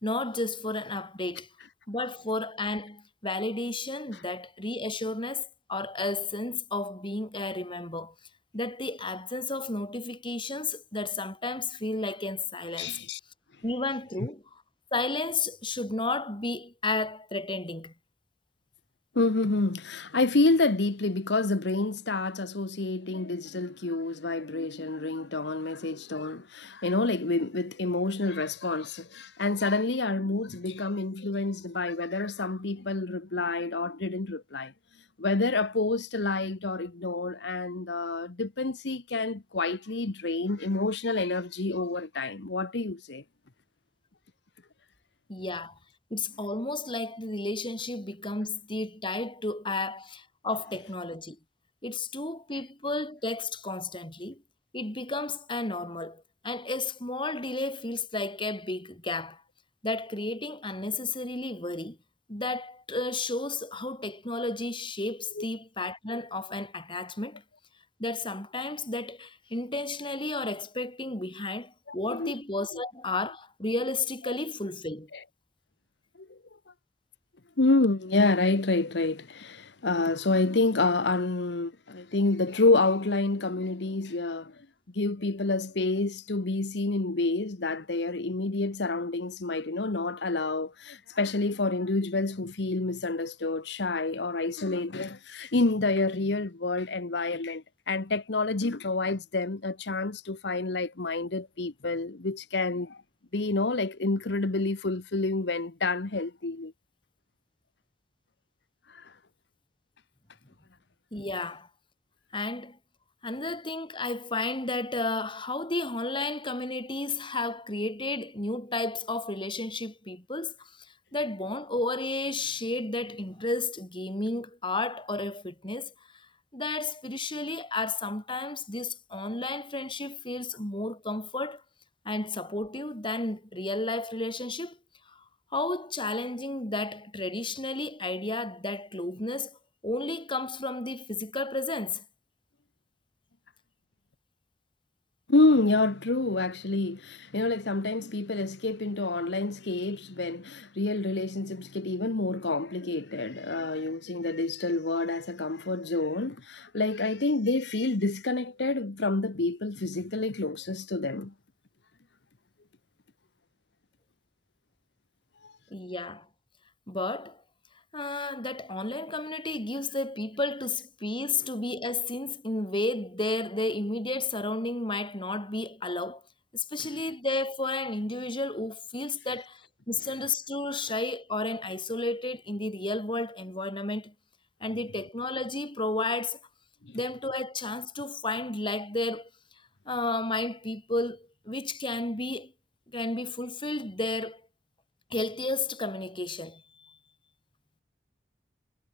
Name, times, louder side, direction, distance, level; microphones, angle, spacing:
voice 1, 0.0-1.5 1.9-8.1 8.5-13.0 13.6-14.6 14.9-17.9 45.3-45.7 46.1-51.4 51.8-54.4 54.7-59.4 59.8-62.0 62.3-67.4 68.0-75.1 111.1-111.7 112.3-112.8 113.2-131.6 132.0-134.8 135.1-135.2 135.5-139.6 139.8-142.0 165.7-166.3 166.9-167.4 167.9-176.2 176.5-184.1 184.6-186.4 186.9-189.3 189.9-192.5 192.9-194.4 195.1-197.0, left 2 dB, 25° left, 4.5 m, -32 dB
voice 2, 12.8-13.2 19.1-34.7 35.2-43.2 65.4-65.5 71.9-72.3 74.3-74.4 75.1-75.2 76.2-76.4 77.6-84.6 84.9-103.0 103.3-106.7 108.9-109.1 145.3-161.3 165.4-165.5 186.9-187.0, left 3 dB, 75° left, 1.1 m, -28 dB
head